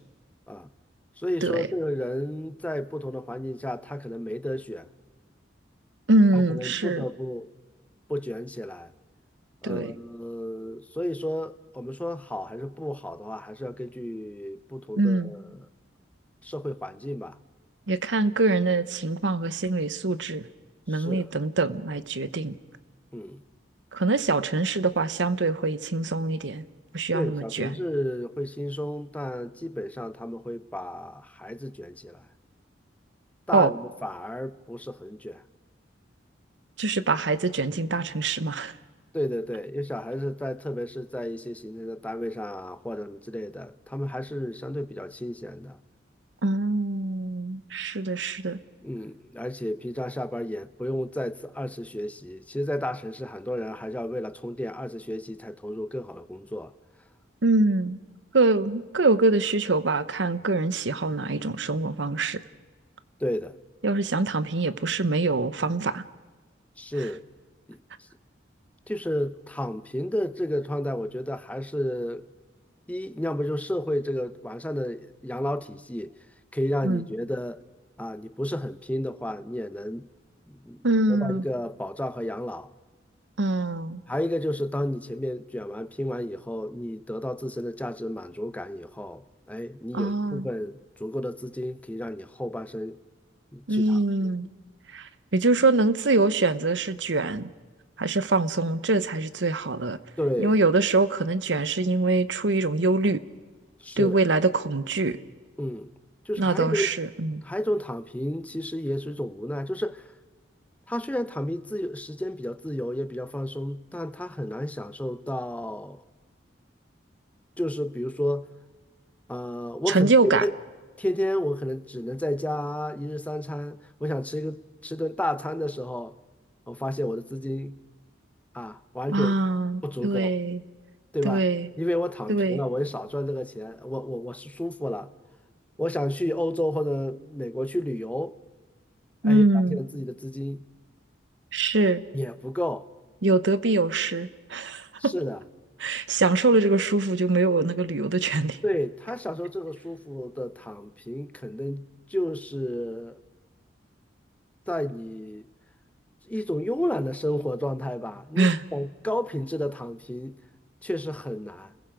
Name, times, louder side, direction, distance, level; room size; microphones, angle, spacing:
voice 1, 1.2-4.9 6.3-7.5 8.1-8.9 9.6-15.7 16.4-17.4 20.9-21.3 23.1-23.4 27.1-32.2 33.5-35.4 39.1-45.8 48.8-56.7 63.2-63.5 66.8-67.3 67.7-67.8 68.9-72.3 72.9-76.2 76.5-77.6 78.0-80.1 80.5-82.7 84.1-93.0 93.5-94.3 100.2-100.6 103.8-104.2 105.6-105.9 106.3-106.9 107.4-110.1 110.9-116.0 117.6-118.5 119.3-120.6 121.0-126.2 126.7-127.8 128.5-129.3 129.8-130.4 131.1-131.4 131.8-135.1 135.8-138.4 139.2-140.6 142.1-142.9 145.0-145.4 148.6-153.2 154.7-155.5 156.3-160.4 160.8-161.7, left 1 dB, 10° left, 0.6 m, -31 dB
voice 2, 6.1-7.0 9.6-9.9 15.0-15.3 17.9-20.5 20.9-22.6 23.9-26.7 26.9-27.7 33.5-33.7 36.8-38.7 46.4-48.6 57.4-58.0 58.3-62.4 63.8-66.0 76.8-77.0 80.8-81.4 83.4-84.0 89.9-90.5 93.7-94.5 94.9-97.5 98.0-100.0 100.4-103.2 104.0-105.2 106.4-107.4 119.9-120.4 129.1-130.6 131.2-131.7 132.3-132.6 139.2-139.8 141.5-142.0 143.2-145.1 145.8-148.6 158.4-158.6, right 3 dB, 80° right, 0.9 m, -24 dB
30.0 x 21.5 x 5.1 m
head